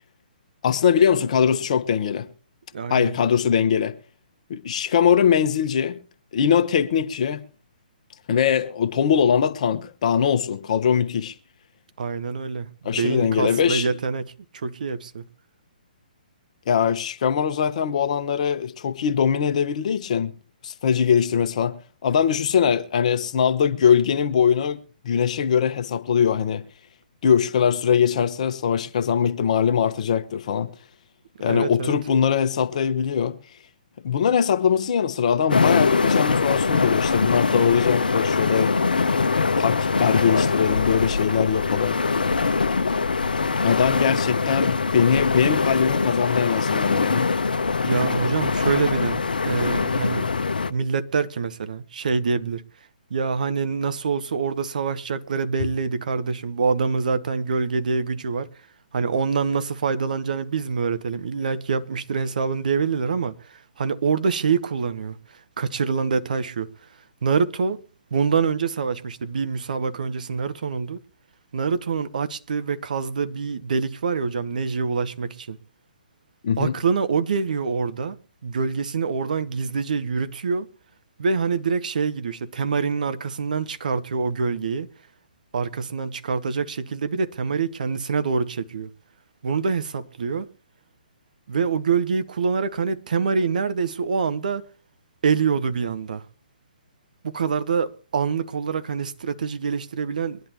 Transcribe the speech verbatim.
Aslında biliyor musun kadrosu çok dengeli. Hayır, Aynen. kadrosu dengeli. Shikamaru menzilci, Ino teknikçi ve o tombul olan da tank. Daha ne olsun? Kadro müthiş. Aynen öyle. Aşırı Beyin, dengeli. Ve kaslı, Ş- yetenek. Çok iyi hepsi. ya Shikamaru zaten bu alanları çok iyi domine edebildiği için strateji geliştirmesi falan. Adam düşünsene hani sınavda gölgenin boyunu güneşe göre hesaplıyor. Hani diyor şu kadar süre geçerse savaşı kazanma ihtimalim artacaktır falan. Yani Evet, oturup evet. bunları hesaplayabiliyor. Bunların hesaplamasının yanı sıra adam bayağı birkaç motivasyon veriyor. İşte bunlar dağılacaktır. Şöyle taktikler geliştirelim, böyle şeyler yapalım. Adam gerçekten beni benim kalbimi kazandı en azından yani. Ya hocam şöyle bir de e, millet der ki mesela şey diyebilir. Ya hani nasıl olsa orada savaşacakları belliydi kardeşim. Bu adamın zaten gölge diye gücü var. Hani ondan nasıl faydalanacağını biz mi öğretelim? İlla ki yapmıştır hesabını diyebilirler ama hani orada şeyi kullanıyor. Kaçırılan detay şu. Naruto bundan önce savaşmıştı. Bir müsabaka öncesi Naruto'nundu. Naruto'nun açtığı ve kazdığı bir delik var ya hocam Neji'ye ulaşmak için. Hı hı. Aklına o geliyor orada. Gölgesini oradan gizlice yürütüyor. Ve hani direkt şeye gidiyor işte Temari'nin arkasından çıkartıyor o gölgeyi. Arkasından çıkartacak şekilde bir de Temari'yi kendisine doğru çekiyor. Bunu da hesaplıyor. Ve o gölgeyi kullanarak hani Temari'yi neredeyse o anda eliyordu bir anda. Bu kadar da anlık olarak hani strateji geliştirebilen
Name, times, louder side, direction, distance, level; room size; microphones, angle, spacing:
voice 1, 0.6-2.3 2.9-4.0 4.5-6.0 6.3-7.4 8.3-11.3 12.8-13.9 16.7-20.3 20.6-24.8 25.0-26.6 27.2-30.7 31.4-33.3 34.0-38.7 39.6-42.4 43.6-47.3 76.4-76.8, left 7 dB, 45° left, 1.0 m, -21 dB
voice 2, 2.7-3.1 12.0-14.3 14.6-15.2 31.4-32.0 47.8-50.3 50.7-52.6 53.1-58.5 58.9-65.2 65.6-66.7 67.2-67.8 68.1-71.0 71.5-75.6 76.6-78.2 78.4-80.7 81.2-84.9 85.5-88.9 89.4-90.5 91.5-94.7 95.2-96.2 97.2-100.4, right 5 dB, 60° right, 0.9 m, -25 dB
sound 1, 35.5-50.7, left 4 dB, 75° left, 0.7 m, -22 dB
23.0 x 10.5 x 2.9 m
figure-of-eight pair, 130°, 5 cm